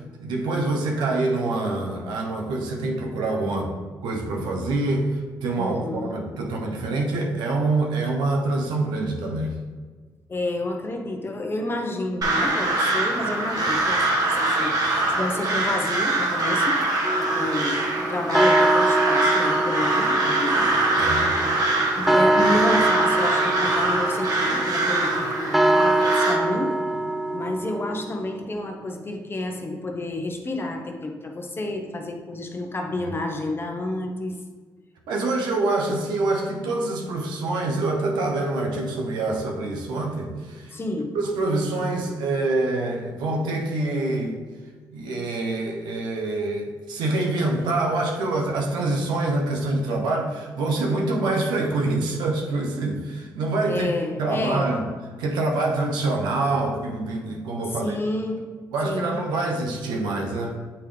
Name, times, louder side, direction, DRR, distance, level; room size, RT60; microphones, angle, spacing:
voice 1, 0.0-3.7 4.0-9.5 21.0-21.4 33.0-33.1 35.1-40.7 41.1-44.4 44.9-53.9 54.2-54.8 55.2-58.0 58.7-60.6, right 2 dB, 85° right, 1 dB, 1.0 m, -25 dB
voice 2, 5.6-6.2 10.3-16.9 17.2-20.8 22.0-26.8 27.3-34.4 40.7-41.2 53.7-54.8 57.7-59.2, left 2 dB, 30° left, 3 dB, 0.9 m, -30 dB
Crow, 12.2-26.4, right 2 dB, 55° right, 1.3 m, -23 dB
sound 1, 17.0-28.2, right 2 dB, ahead, 0.3 m, -24 dB
8.3 x 3.4 x 3.4 m, 1.5 s
cardioid pair, 70°, 7 cm